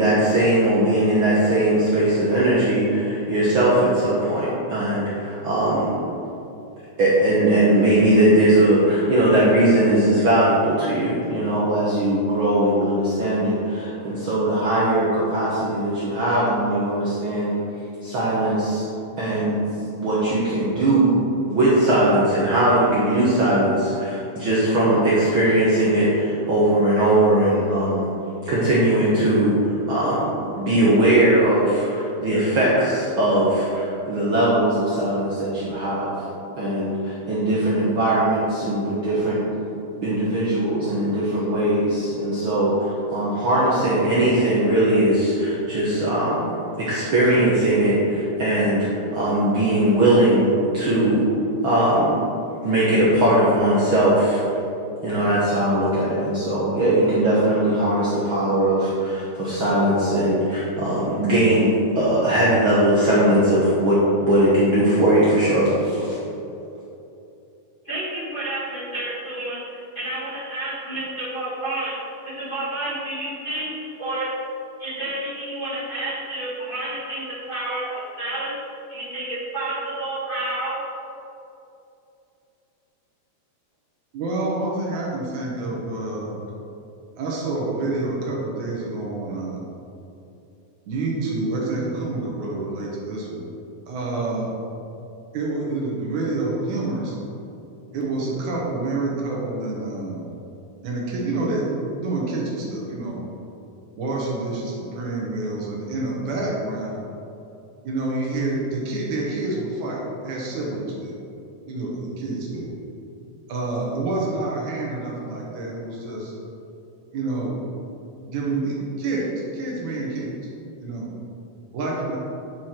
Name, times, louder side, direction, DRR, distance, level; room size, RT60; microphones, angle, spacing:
voice 1, 0.0-6.0 7.0-17.5 18.0-18.8 19.2-19.6 20.0-21.1 21.5-28.0 28.4-29.5 29.9-30.3 30.5-36.2 36.6-39.4 40.0-46.4 46.8-51.2 51.6-52.3 52.6-54.4 55.0-66.2, right 1 dB, 55° right, -8 dB, 1.5 m, -20 dB
voice 2, 67.8-71.9 72.2-74.3 74.8-78.5 78.9-80.8, right 2 dB, 25° left, -10 dB, 1.3 m, -30 dB
voice 3, 84.1-86.4 87.2-89.7 90.9-93.4 93.9-94.5 95.3-97.2 97.9-100.3 100.8-101.7 102.0-103.2 104.0-107.0 107.8-111.1 111.7-112.7 113.5-116.3 117.1-117.6 118.3-120.3 120.8-121.1 121.7-122.2, right 2 dB, 70° right, -3 dB, 2.6 m, -27 dB
9.5 x 4.7 x 4.4 m, 2.8 s
omnidirectional pair, 3.5 m